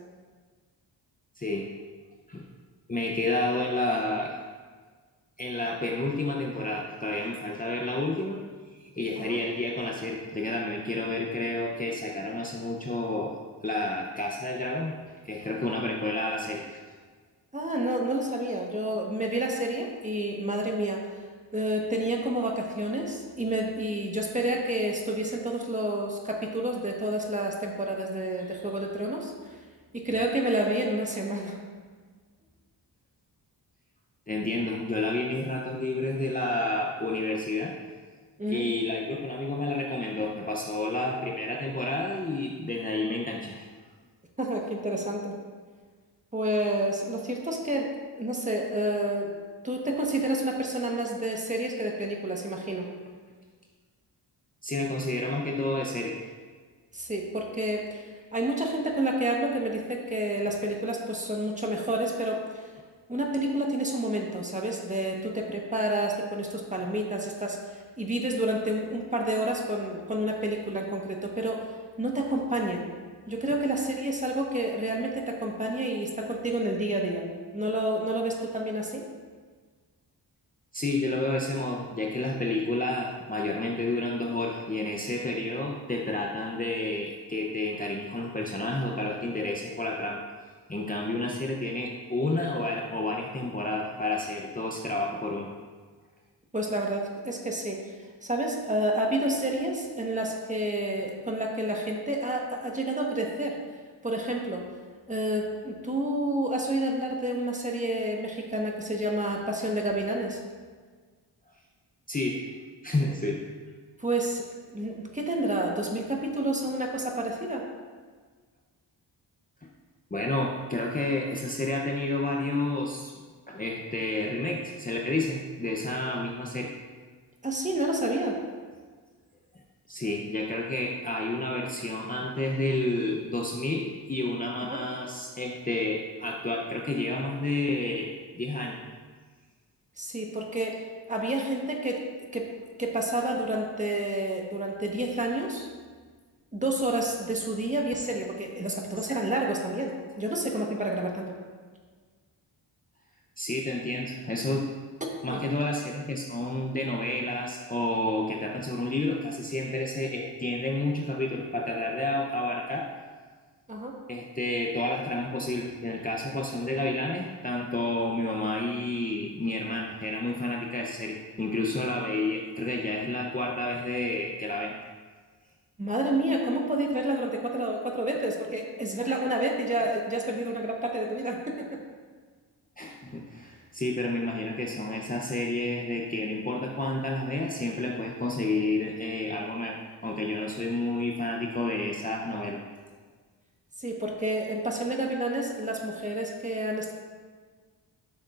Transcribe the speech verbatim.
Sí, me he quedado en la, en la penúltima temporada. Todavía me falta ver la última y ya estaría el día con la serie. De que también quiero ver, creo que sacaron hace mucho La Casa del Dragón, que es creo que una precuela a la serie. Ah, no, no lo sabía. Yo me vi la serie y, madre mía, eh, tenía como vacaciones y, me, y yo esperé a que estuviesen todos los capítulos de todas las temporadas de, de Juego de Tronos y creo que me la vi en una semana. Te entiendo, yo la vi en mis ratos libres de la universidad y la vi porque un amigo me la recomendó. Me pasó la primera temporada y desde ahí me enganché. Qué interesante. Pues lo cierto es que, no sé, eh, tú te consideras una persona más de series que de películas, imagino. Sí, me considero más que todo de serie. Sí, porque hay mucha gente con la que hablo que me dice que las películas pues son mucho mejores, pero una película tiene su momento, ¿sabes? De tú te preparas, te pones tus palomitas, estás y vives durante un, un par de horas con, con una película en concreto, pero no te acompaña. Yo creo que la serie es algo que realmente te acompaña y está contigo en el día a día. ¿No lo, no lo ves tú también así? Sí, yo lo veo de ese modo, ya que las películas mayormente duran dos horas y en ese periodo te tratan de que te encariñes con los personajes o tal vez te intereses por la trama. En cambio, una serie tiene una o, va- o varias temporadas para hacer todo ese trabajo por uno. Pues la verdad es que sí. ¿Sabes? Ah, ha habido series en las que, con las que la gente ha, ha llegado a crecer. Por ejemplo, eh, ¿tú has oído hablar de una serie mexicana que se llama Pasión de Gavilanes? Sí, sí. Pues, ¿qué tendrá? ¿Dos mil capítulos o una cosa parecida? Bueno, creo que esa serie ha tenido varios este, remakes, se le dice, de esa misma serie. Ah, sí, no lo sabía. Sí, ya creo que hay una versión antes del dos mil y una Ajá. más este, actual. Creo que lleva más de diez años. Sí, porque había gente que, que, que pasaba durante, durante diez años dos horas de su día bien serie, porque los capítulos eran largos también. Yo no sé cómo hacen para grabar tanto. Sí, te entiendo. Eso, más que todas las series que son de novelas o que tratan sobre un libro, casi siempre se extienden muchos capítulos para tratar de a- abarcar Ajá. este, todas las tramas posibles. En el caso de Pasión de Gavilanes, tanto mi mamá y mi hermana eran muy fanáticas de esa serie. Incluso la veía, creo que ya es la cuarta vez de, que la ven. Madre mía, ¿cómo podéis verla durante cuatro, cuatro veces? Porque es verla una vez y ya, ya has perdido una gran parte de tu vida. Sí, pero me imagino que son esas series de que no importa cuántas las veas, siempre le puedes conseguir eh, algo nuevo. Aunque yo no soy muy fanático de esas novelas. Sí, porque en Pasión de Gavilanes las mujeres que han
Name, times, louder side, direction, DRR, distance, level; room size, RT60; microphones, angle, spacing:
voice 1, 2.9-4.3 5.4-8.4 8.8-13.3 13.6-14.9 15.2-16.8 34.3-37.7 38.5-43.7 54.6-56.2 80.7-90.2 90.7-95.5 112.1-112.4 112.8-113.4 120.1-123.1 123.5-126.7 129.9-138.1 138.4-138.8 153.4-154.6 155.2-162.9 164.1-174.7 179.0-179.1 182.8-192.6, left 2 dB, 20° left, -1 dB, 0.7 m, -30 dB
voice 2, 17.5-21.1 21.5-29.6 29.9-31.6 38.4-38.7 44.4-45.3 46.3-49.3 49.6-52.8 56.9-62.7 63.1-71.7 72.0-72.8 73.3-77.3 77.5-79.0 96.5-97.9 98.2-103.6 104.0-104.6 105.1-110.4 114.0-114.4 114.7-117.6 127.4-128.4 134.6-134.8 140.0-142.0 142.3-142.5 142.8-145.7 146.5-149.9 150.2-151.3 155.3-155.4 163.7-164.0 175.8-181.6 193.8-196.9, right 1 dB, 15° right, 0 dB, 1.2 m, -29 dB
12.0 x 6.4 x 2.5 m, 1.5 s
wide cardioid pair, 90°, 44 cm